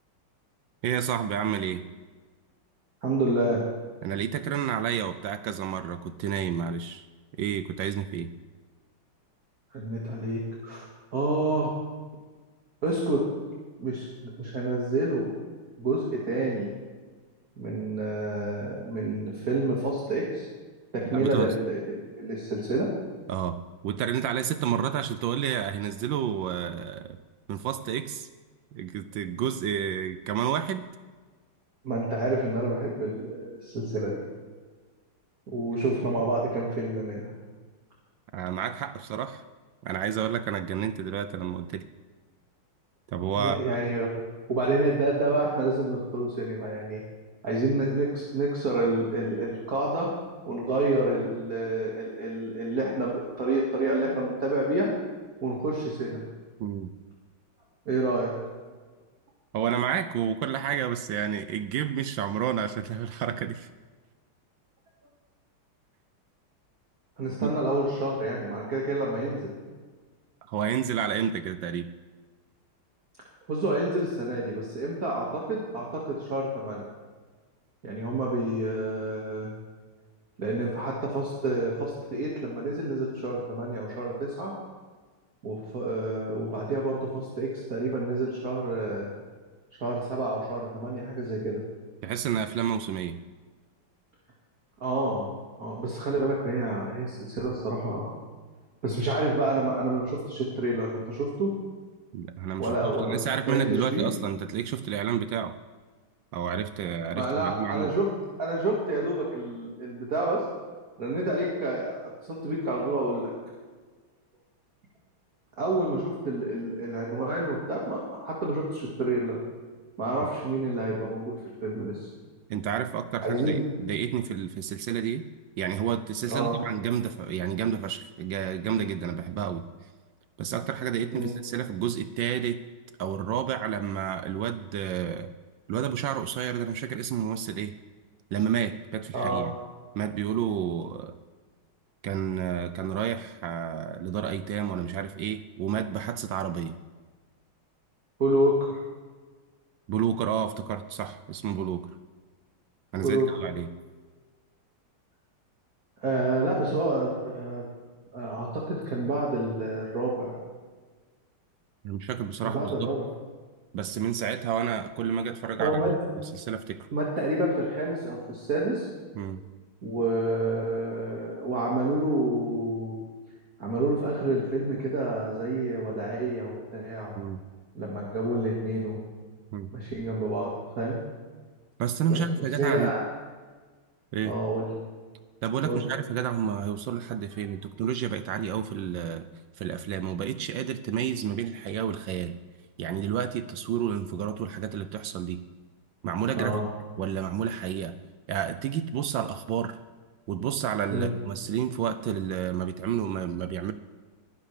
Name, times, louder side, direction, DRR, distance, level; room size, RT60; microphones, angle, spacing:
voice 1, 0.8-1.9 4.0-7.0 7.4-8.3 21.1-21.5 23.3-27.2 27.5-28.3 28.7-30.9 38.3-39.4 39.8-41.8 43.1-43.8 56.6-56.9 59.5-63.7 67.4-67.6 70.5-71.9 92.0-93.2 102.1-105.5 106.3-107.9 122.5-125.2 125.6-129.6 130.4-132.6 133.0-135.3 135.7-137.7 138.3-139.5 139.9-141.2 142.0-146.8 149.9-151.9 152.9-153.7 161.8-162.9 163.7-165.9 166.4-166.9 169.1-169.4 177.2-177.4 179.5-179.7 181.8-182.9 184.1-184.3 185.4-189.3 189.6-192.4 192.8-195.4 196.0-196.6 197.0-198.0 198.3-199.8 200.3-203.7, right 9 dB, 75° right, 12 dB, 1.2 m, -30 dB
voice 2, 3.0-3.6 9.7-10.9 11.1-11.7 12.8-13.2 13.8-15.3 15.8-16.7 17.6-20.5 20.9-22.9 31.8-34.3 35.5-37.3 43.4-44.1 44.5-47.0 47.4-50.1 50.5-54.9 55.4-56.2 57.9-58.3 67.2-69.5 73.5-76.9 77.8-79.5 80.4-84.5 85.4-89.1 89.8-91.6 94.8-95.3 95.6-98.1 98.8-101.5 102.6-104.1 107.1-108.1 108.4-110.4 111.0-113.3 115.6-119.4 120.0-121.3 121.6-122.1 123.2-123.7 126.3-126.6 131.1-131.3 139.1-139.4 148.2-148.8 153.0-153.3 156.0-157.7 158.1-160.4 162.4-163.1 165.6-166.0 166.9-168.9 169.8-172.9 173.6-177.1 177.7-179.0 179.7-181.0 182.1-182.2 182.6-183.0 184.2-184.7 185.6-185.9 196.3-196.6 200.9-201.1, right 2 dB, 45° right, -4 dB, 2.2 m, -28 dB
21.5 x 11.5 x 3.3 m, 1.4 s
omnidirectional pair, 2.3 m